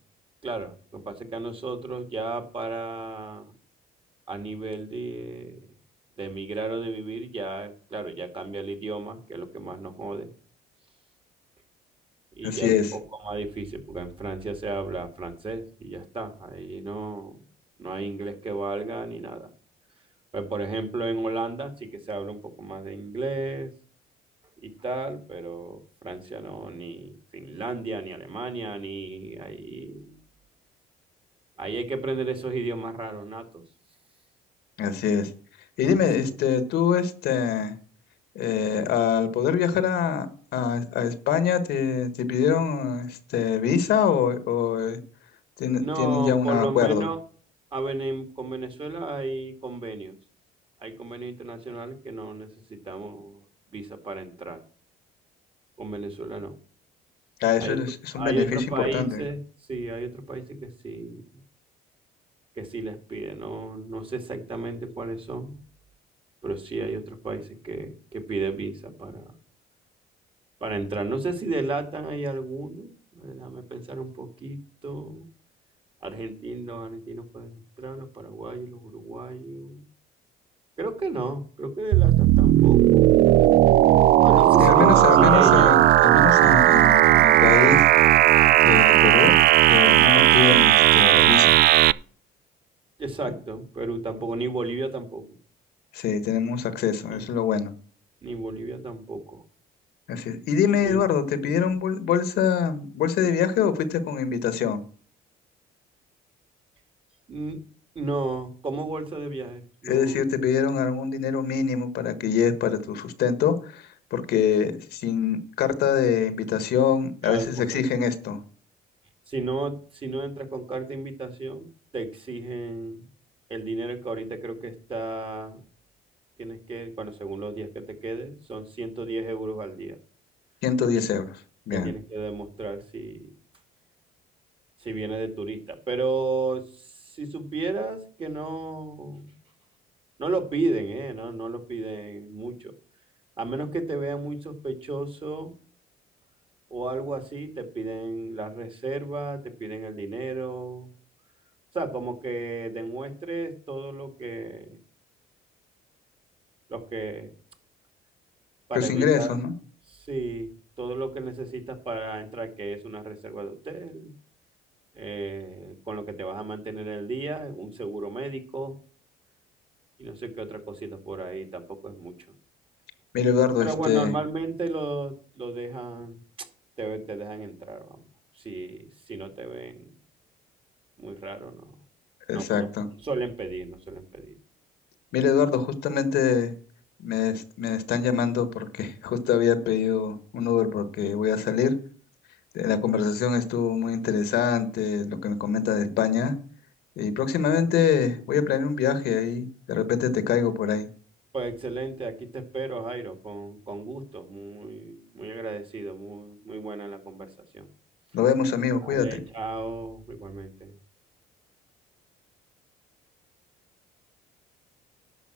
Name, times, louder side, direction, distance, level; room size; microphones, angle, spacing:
voice 1, 0.4-3.5 4.3-5.7 6.2-10.3 12.4-17.4 17.8-19.5 20.3-23.7 24.6-30.2 31.6-33.6 35.8-36.3 45.8-47.2 47.7-50.2 50.8-53.4 53.7-54.6 55.8-56.6 57.6-57.8 58.1-59.4 59.7-61.4 62.6-65.6 66.4-69.3 70.6-75.3 76.0-79.8 80.8-83.2 84.2-85.8 93.0-95.4 97.1-97.2 98.2-99.4 100.8-101.0 107.3-107.6 108.0-110.2 117.2-117.8 119.3-121.7 121.9-123.0 123.5-125.6 126.4-130.0 131.7-133.3 134.8-139.3 140.2-142.7 143.4-145.5 146.7-150.9 151.7-154.8 156.7-157.3 158.7-159.4 159.9-164.1 164.9-168.8 170.0-172.1 173.6-176.5 176.8-178.0 178.4-179.9 181.0-181.7 182.3-182.7 183.0-184.4 201.3-207.7 208.8-210.8, right 3 dB, 30° right, 2.2 m, -33 dB
voice 2, 12.4-12.9 34.8-35.3 35.8-37.7 38.3-40.3 40.5-45.0 45.6-47.1 57.4-58.6 58.9-59.2 84.6-87.9 88.6-89.4 89.7-91.6 95.9-97.7 100.1-104.8 109.8-118.4 130.6-131.2 131.7-131.9 158.7-159.5 173.1-174.1 182.3-182.9 185.1-186.5 187.0-191.7 192.5-196.3 197.0-200.9 208.1-209.1, left 7 dB, 75° left, 1.6 m, -24 dB
sound 1, 81.9-91.9, right 14 dB, 60° right, 0.4 m, -16 dB
11.0 x 5.5 x 7.5 m
cardioid pair, 110°, 17 cm